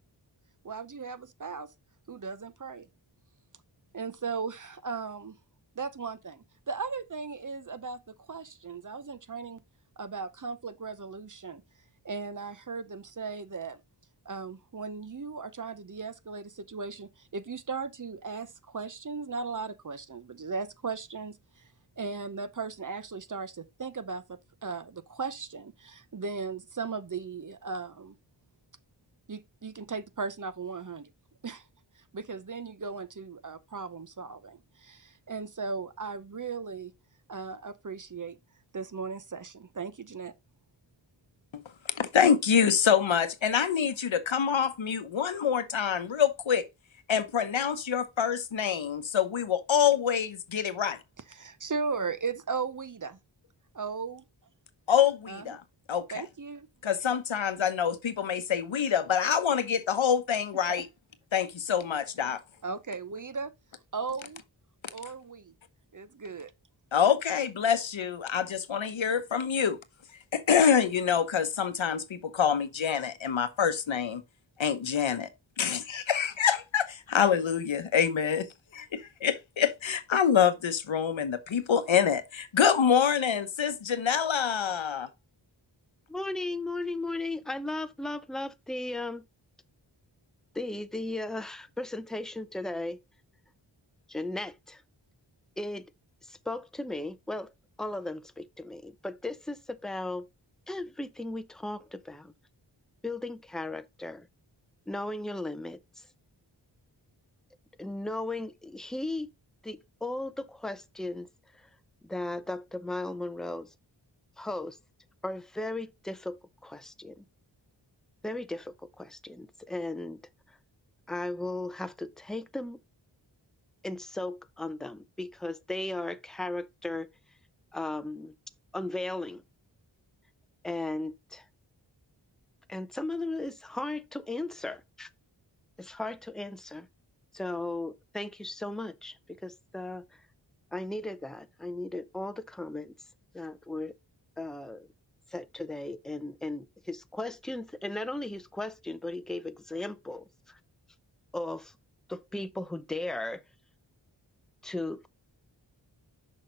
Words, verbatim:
Why would you have a spouse who doesn't pray? And so um, that's one thing. The other thing is about the questions. I was in training about conflict resolution, and I heard them say that um, when you are trying to de-escalate a situation, if you start to ask questions, not a lot of questions, but just ask questions, and that person actually starts to think about the, uh, the question, then some of the, um, you, you can take the person off of one hundred. Because then you go into uh, problem solving. And so I really uh, appreciate this morning's session. Thank you, Jeanette. Thank you so much. And I need you to come off mute one more time real quick and pronounce your first name so we will always get it right. Sure. It's Oweda. O. Oweda. Uh, okay. Thank you. Because sometimes I know people may say Weda, but I want to get the whole thing right. Thank you so much, Doc. Okay, Weda, O or we. It's good. Okay, bless you. I just want to hear it from you. You know, because sometimes people call me Janet, and my first name ain't Janet. Hallelujah. Amen. I love this room and the people in it. Good morning, Sis Janella. Morning, morning, morning. I love, love, love the... um. The the uh, presentation today, Jeanette, it spoke to me. Well, all of them speak to me, but this is about everything we talked about. Building character, knowing your limits, knowing he, the all the questions that Doctor Myles Munroe posed are very difficult questions, very difficult questions, and I will have to take them and soak on them because they are character um, unveiling, and and some of them is hard to answer. It's hard to answer. So thank you so much because uh, I needed that. I needed all the comments that were uh, said today, and and his questions, and not only his question, but he gave examples of the people who dare to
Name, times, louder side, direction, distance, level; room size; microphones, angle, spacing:
voice 1, 0.6-1.7 2.1-2.9 3.9-5.4 5.8-9.6 10.0-11.6 12.0-13.8 14.2-21.6 22.0-28.2 29.3-31.1 31.4-31.7 32.0-36.9 37.3-38.4 38.7-40.3 51.3-53.2 53.7-54.2 55.3-55.4 56.1-56.7 60.7-60.8 62.6-63.5 63.9-64.4 64.9-65.5 65.9-66.5, right 4 dB, 40° right, 0.8 m, -37 dB
voice 2, 41.9-46.7 47.1-51.0 54.9-55.6 55.9-56.0 56.8-60.9 61.3-62.4 66.9-69.8 70.3-74.2 74.6-75.3 75.6-78.5 78.7-85.1, left 7 dB, 75° left, 1.0 m, -26 dB
voice 3, 86.1-89.2 90.5-93.0 94.1-94.8 95.6-95.9 96.2-97.5 97.8-100.3 100.7-102.3 103.0-104.3 104.9-106.1 107.8-109.3 109.6-111.7 112.0-113.7 114.4-114.8 115.2-117.2 118.2-120.2 121.1-122.8 123.8-127.1 127.7-128.3 128.7-129.4 130.6-131.4 132.7-135.1 135.8-136.9 137.3-140.2 140.7-142.9 143.3-143.9 144.4-144.9 145.3-150.6 151.3-151.7 152.1-153.4 154.6-155.1, left 2 dB, ahead, 0.6 m, -36 dB
6.3 x 5.5 x 3.8 m
cardioid pair, 45°, 46 cm